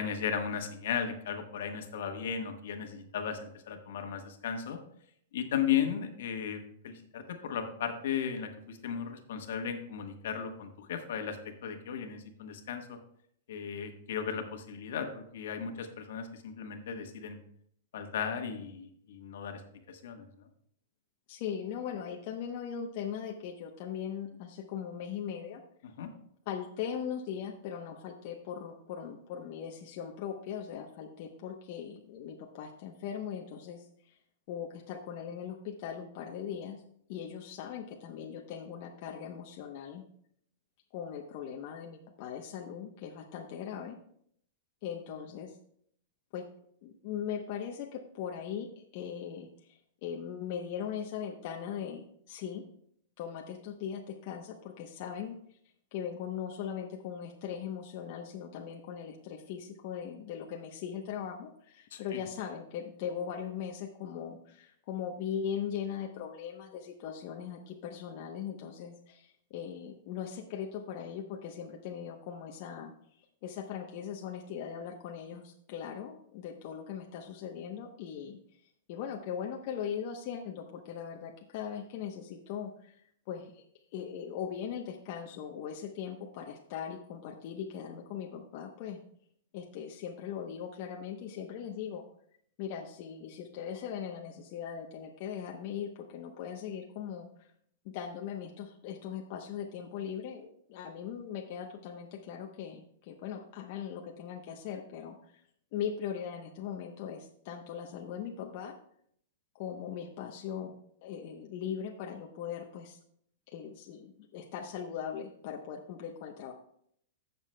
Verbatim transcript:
ya era una señal de que algo por ahí no estaba bien o que ya necesitabas empezar a tomar más descanso. Y también, eh, felicitarte por la parte en la que fuiste muy responsable en comunicarlo con tu jefa, el aspecto de que: "Oye, necesito un descanso, eh, quiero ver la posibilidad", porque hay muchas personas que simplemente deciden faltar y y no dar explicaciones, ¿no? Sí, no, bueno, ahí también ha habido un tema de que yo también hace como un mes y medio Ujú, falté unos días, pero no falté por, por, por mi decisión propia, o sea, falté porque mi papá está enfermo y entonces hubo que estar con él en el hospital un par de días y ellos saben que también yo tengo una carga emocional con el problema de mi papá de salud, que es bastante grave. Entonces, pues me parece que por ahí eh, eh, me dieron esa ventana de, sí, tómate estos días, descansa, porque saben que vengo no solamente con un estrés emocional, sino también con el estrés físico de, de lo que me exige el trabajo, pero ya sí. saben que llevo varios meses como, como bien llena de problemas, de situaciones aquí personales, entonces eh, no es secreto para ellos porque siempre he tenido como esa esa franqueza, esa honestidad de hablar con ellos, claro, de todo lo que me está sucediendo y, y bueno, qué bueno que lo he ido haciendo, porque la verdad que cada vez que necesito, pues, eh, o bien el descanso o ese tiempo para estar y compartir y quedarme con mi papá, pues, este, siempre lo digo claramente y siempre les digo, mira, si, si ustedes se ven en la necesidad de tener que dejarme ir porque no pueden seguir como dándome a mí estos, estos espacios de tiempo libre, a mí me queda totalmente claro que, que, bueno, hagan lo que tengan que hacer, pero mi prioridad en este momento es tanto la salud de mi papá como mi espacio eh, libre para yo poder, pues, eh, s- estar saludable para poder cumplir con el trabajo.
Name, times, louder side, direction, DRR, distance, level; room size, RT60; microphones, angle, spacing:
voice 1, 0.0-4.8 5.3-13.0 13.5-17.4 17.9-19.6 19.9-20.5 25.8-26.1 61.9-62.2, left 8 dB, 75° left, 5 dB, 1.3 m, -36 dB
voice 2, 21.3-25.6 26.5-34.2 34.5-36.8 37.1-40.0 40.9-44.0 44.8-45.5 46.3-46.5 46.8-52.6 53.2-55.6 55.9-72.9 73.4-78.4 78.9-82.9 83.3-83.6 83.9-89.0 89.5-92.0 92.6-97.5 97.8-105.4 105.7-108.7 109.5-110.7 111.0-113.0 113.5-116.5, left 8 dB, 50° left, 1 dB, 0.9 m, -39 dB
15.5 x 6.8 x 2.2 m, 0.67 s
hypercardioid pair, 140°, 0 cm